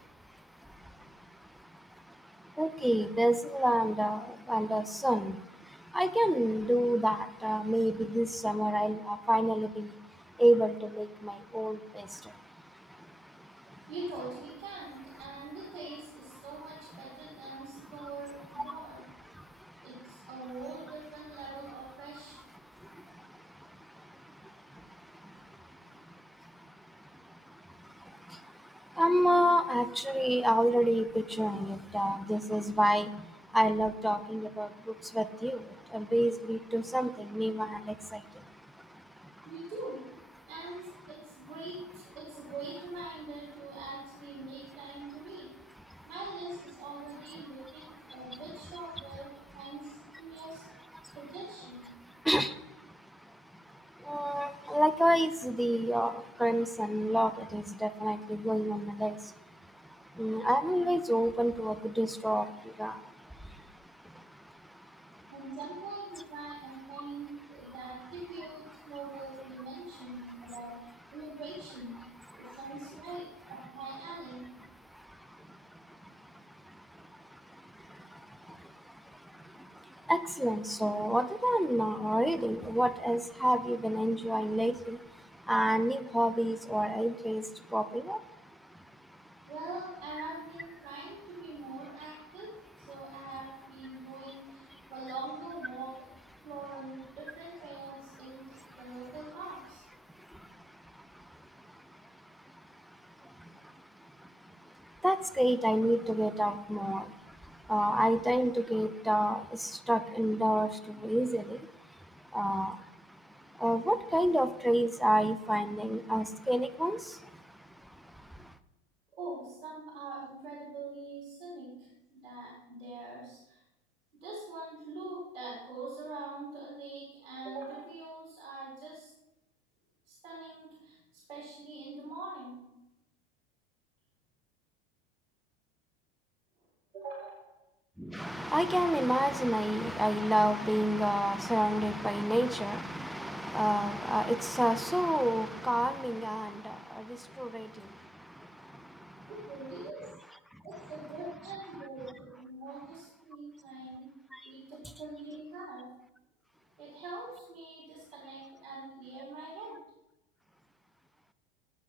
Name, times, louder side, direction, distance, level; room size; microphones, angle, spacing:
voice 1, 2.6-5.4 5.9-9.9 10.4-12.1 18.6-18.7 29.0-33.1 33.5-34.7 35.1-35.6 35.9-37.8 38.1-38.2 52.3-52.5 54.1-59.1 60.2-62.5 62.8-63.0 80.1-85.0 85.5-87.4 87.7-88.2 105.0-107.0 107.7-109.4 109.9-110.7 111.0-111.6 112.3-112.8 113.6-117.0 138.1-147.0 147.4-147.7, equal, ahead, 0.8 m, -28 dB
voice 2, 13.9-19.0 19.8-22.4 25.8-25.9 26.9-27.0 39.4-40.1 40.5-45.5 46.0-50.7 51.1-51.8 65.3-70.8 71.1-72.0 72.4-74.4 89.4-96.0 96.4-99.8 119.1-123.6 124.1-129.1 130.1-132.6 136.9-137.6 149.3-150.1 150.6-154.1 154.4-155.9 156.8-159.8, right 3 dB, 85° right, 4.6 m, -43 dB
18.0 x 7.2 x 4.3 m
hypercardioid pair, 85°, 29 cm